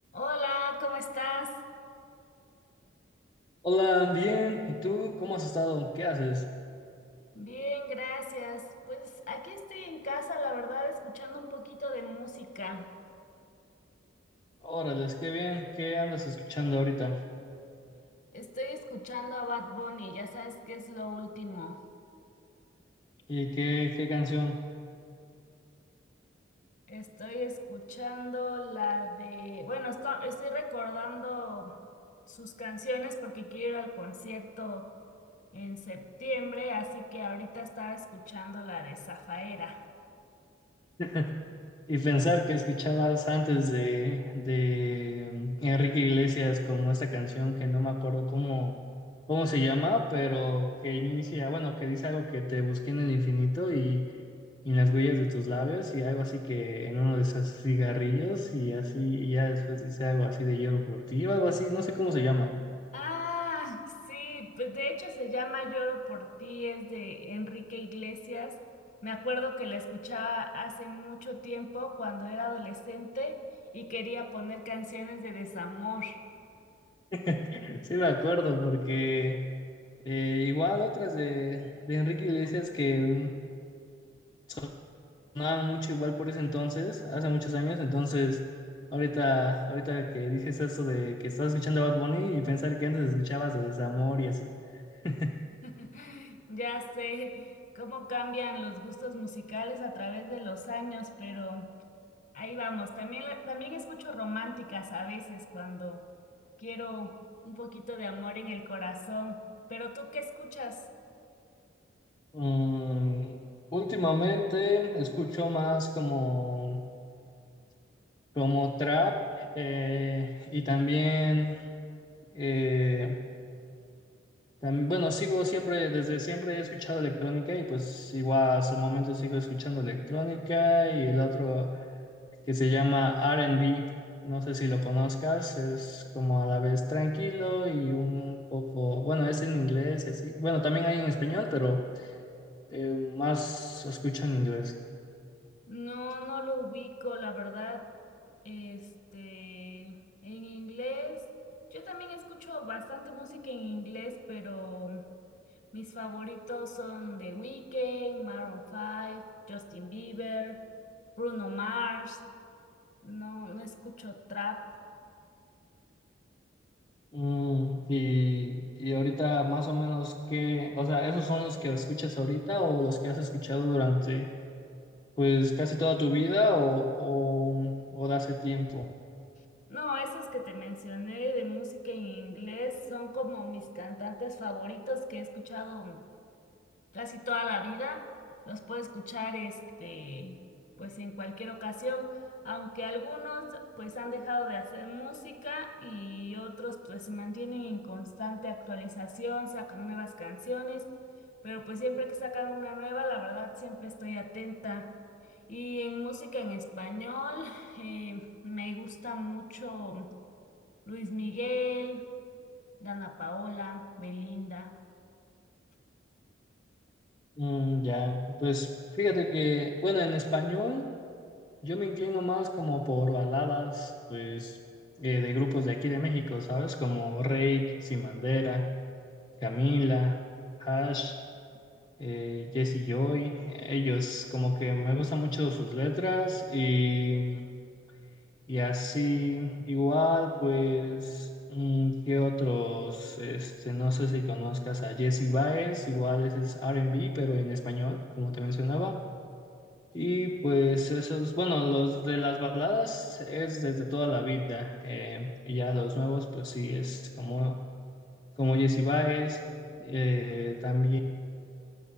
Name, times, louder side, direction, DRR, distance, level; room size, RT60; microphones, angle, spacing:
voice 1, 0.1-1.5 7.3-12.9 18.3-21.8 26.9-31.7 32.3-34.9 35.5-39.8 62.9-68.6 69.0-73.4 73.7-76.2 95.6-101.7 102.3-106.0 106.6-107.1 107.4-109.4 109.7-110.8 145.7-147.8 148.4-151.2 151.7-155.0 155.7-160.6 161.2-162.2 163.0-164.6 179.7-186.0 186.9-188.1 188.5-190.4 190.8-192.2 192.4-200.9 201.4-204.9 205.5-210.1 210.9-212.0 212.8-214.7, left 2 dB, 40° left, 6 dB, 1.0 m, -37 dB
voice 2, 3.6-6.4 14.6-17.2 23.3-24.6 41.0-41.3 41.9-48.8 49.3-54.1 54.6-62.6 77.1-79.4 80.0-83.3 84.5-84.7 85.3-88.4 88.9-94.5 95.0-95.3 112.3-113.4 113.7-116.8 118.3-121.6 122.3-123.2 124.6-131.9 132.5-133.9 134.2-142.1 142.7-144.7 167.1-174.3 175.2-178.9 217.4-218.7 219.0-220.9 221.6-224.6 225.0-228.7 229.4-230.2 230.6-231.1 232.0-237.5 238.5-249.0 249.9-257.6 258.4-259.4 259.8-261.0, left 2 dB, 20° left, -1 dB, 0.6 m, -29 dB
18.0 x 7.1 x 6.9 m, 2.6 s
head